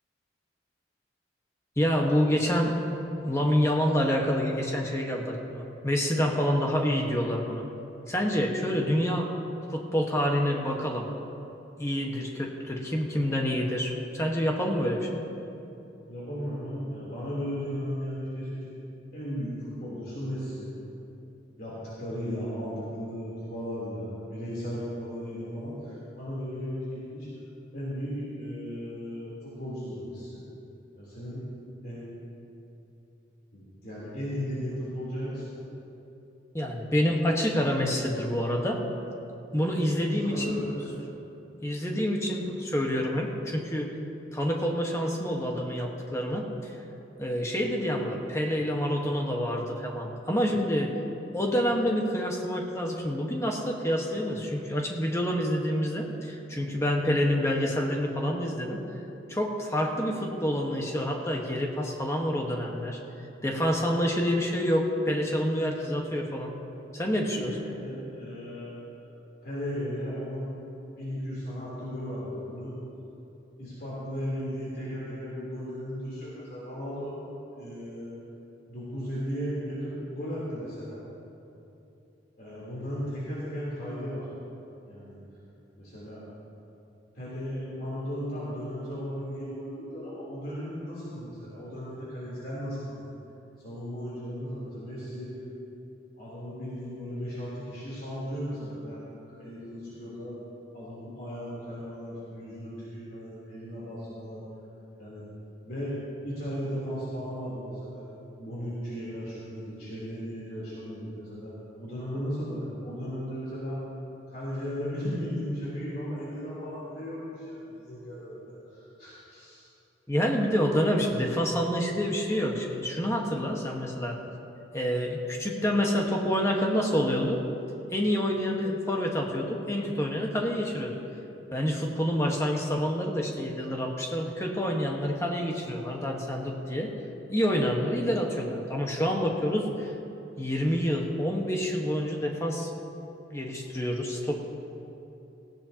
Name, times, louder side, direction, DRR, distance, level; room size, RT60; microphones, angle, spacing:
voice 1, 1.8-2.8 3.2-7.6 8.1-9.3 9.7-11.1 11.8-15.2 36.5-38.8 39.5-40.6 41.6-43.9 44.3-46.7 47.2-50.9 51.3-58.8 59.3-63.0 63.4-66.5 66.9-67.5 120.1-124.2 124.7-127.4 127.9-130.9 131.5-136.9 137.3-139.9 140.4-142.7 143.3-144.3, equal, 15° left, 0 dB, 1.3 m, -27 dB
voice 2, 16.1-18.7 19.1-20.7 21.6-27.3 27.7-30.4 31.0-31.4 31.8-32.1 33.5-35.5 40.2-41.0 67.0-69.1 69.4-70.5 71.0-72.7 73.6-77.2 77.5-78.1 78.7-81.0 82.4-84.3 84.9-85.2 85.8-86.2 87.1-93.0 93.6-95.3 96.2-100.4 100.7-104.4 105.0-105.3 105.6-106.0 106.2-108.1 108.4-113.8 114.3-119.7, equal, 50° left, -9 dB, 3.4 m, -36 dB
18.5 x 16.0 x 2.9 m, 2.9 s
head